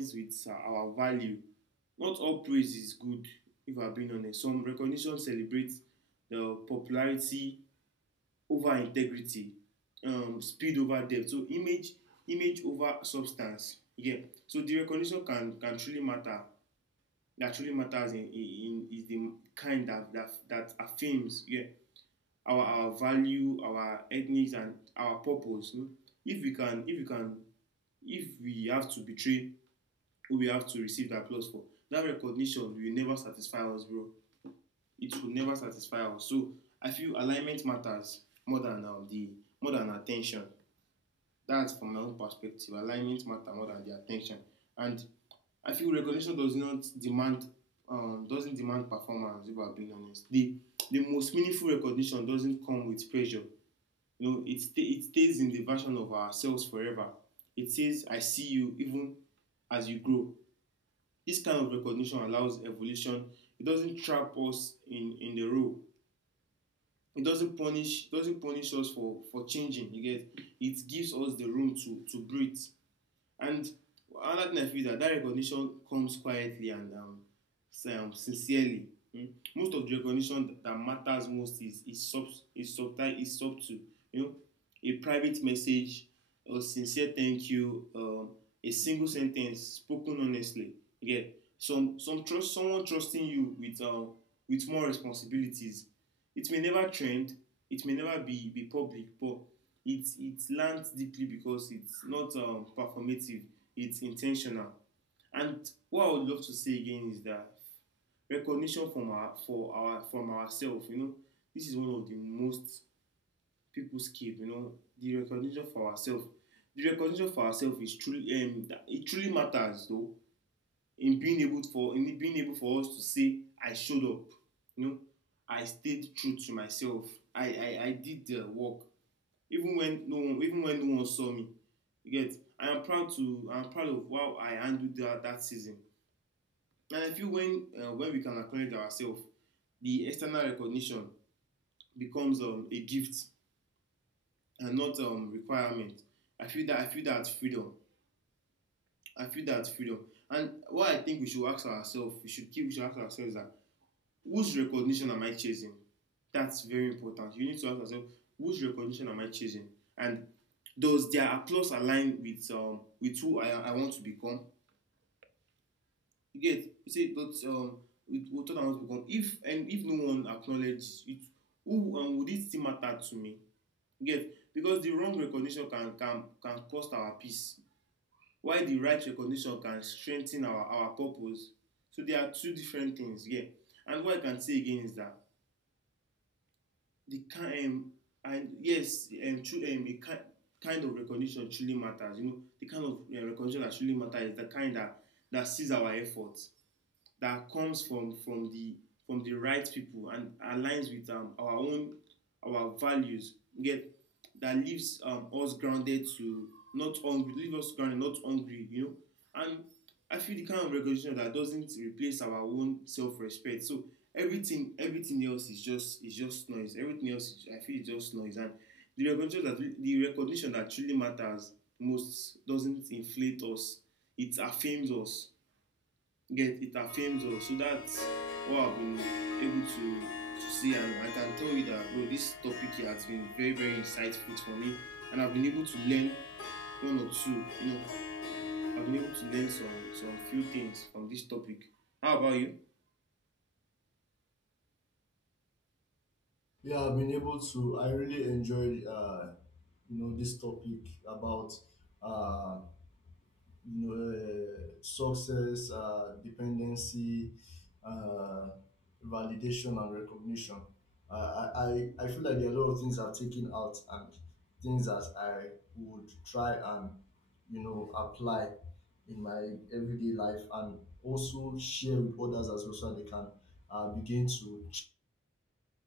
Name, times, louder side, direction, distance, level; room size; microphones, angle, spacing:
voice 1, 0.0-1.4 2.0-3.4 3.7-5.7 6.3-7.5 8.5-9.5 10.0-11.9 12.3-16.4 17.4-21.7 22.5-25.9 26.3-27.4 28.0-29.5 30.3-31.6 31.9-34.1 35.0-36.5 36.8-38.2 38.5-39.3 39.6-40.5 41.5-44.4 44.8-45.0 45.6-47.5 47.9-50.5 50.8-53.5 54.2-57.1 57.6-59.1 59.7-60.3 61.3-63.3 63.6-65.8 67.2-72.7 73.4-73.7 74.1-77.2 77.7-78.9 79.1-79.3 79.6-83.8 84.1-84.3 84.8-86.0 86.5-88.3 88.6-90.7 91.0-91.3 91.6-94.1 94.5-95.8 96.4-97.3 97.7-99.4 99.9-103.4 103.8-104.7 105.3-105.6 105.9-107.5 108.3-111.1 111.5-112.8 113.7-116.2 116.8-120.1 121.0-124.2 124.8-125.0 125.5-128.8 129.5-131.5 132.0-135.8 136.9-139.2 139.8-141.1 142.0-143.3 144.6-145.9 146.4-147.7 149.2-150.0 150.3-153.5 154.2-155.7 156.3-158.0 158.4-159.7 160.0-160.2 160.8-164.4 166.3-167.8 168.1-171.2 171.7-173.4 174.0-174.3 174.5-177.5 178.4-181.5 182.0-183.5 183.9-185.1 187.1-187.8 188.2-190.2 190.6-192.4 192.6-194.9 195.3-196.5 197.2-198.8 199.1-201.9 202.4-203.8 204.4-208.9 209.3-209.6 210.1-213.8 214.1-218.5 219.0-221.5 221.8-223.8 224.2-225.3 226.3-228.1 228.5-229.1 229.4-230.1 230.4-234.8 235.1-236.2 236.8-237.9 238.8-241.6 242.0-242.5, right 4 dB, 60° right, 0.4 m, -34 dB
Harp, 226.9-240.9, left 4 dB, 75° left, 0.6 m, -41 dB
voice 2, 246.6-249.3 249.9-251.6 252.0-252.6 253.6-258.5 259.0-260.6 261.1-264.1 264.6-266.9 267.5-268.6 269.1-270.8 271.0-273.3 273.7-274.8, left 1 dB, 30° left, 0.5 m, -36 dB
5.4 x 2.2 x 2.6 m
head